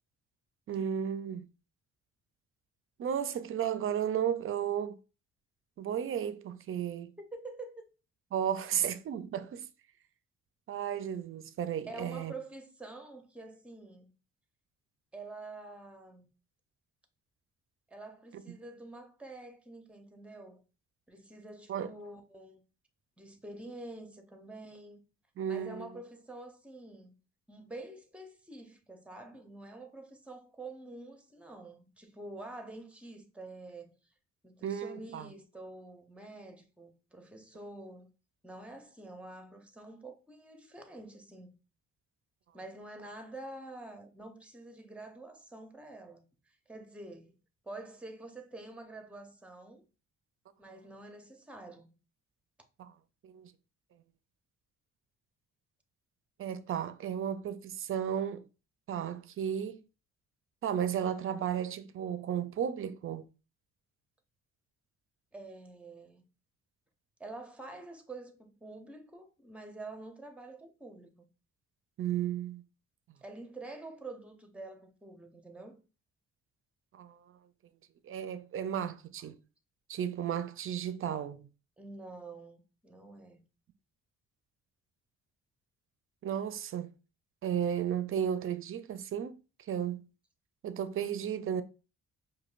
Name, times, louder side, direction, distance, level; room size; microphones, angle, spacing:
voice 1, 0.7-1.5 3.0-5.0 5.8-7.1 8.3-9.7 10.7-12.3 18.3-18.4 21.7-21.9 25.4-25.9 34.6-35.3 52.8-52.9 53.2-53.5 56.4-58.4 58.9-59.8 60.6-63.3 72.0-72.6 76.9-77.1 78.0-79.3 79.9-81.5 86.2-86.9 87.4-89.4 89.7-90.1 90.6-91.6, right 9 dB, 45° right, 0.4 m, -34 dB
voice 2, 7.2-7.9 8.6-8.9 11.8-14.1 15.1-16.3 17.9-20.6 21.1-22.6 23.2-25.0 25.5-27.1 27.5-33.9 34.4-38.1 38.4-41.6 42.5-46.2 46.7-47.3 47.6-49.8 50.6-51.9 65.3-66.2 67.2-71.3 73.2-75.8 81.8-83.4, right 2 dB, 5° right, 0.7 m, -47 dB
5.0 x 2.2 x 2.4 m
cardioid pair, 90°, 30 cm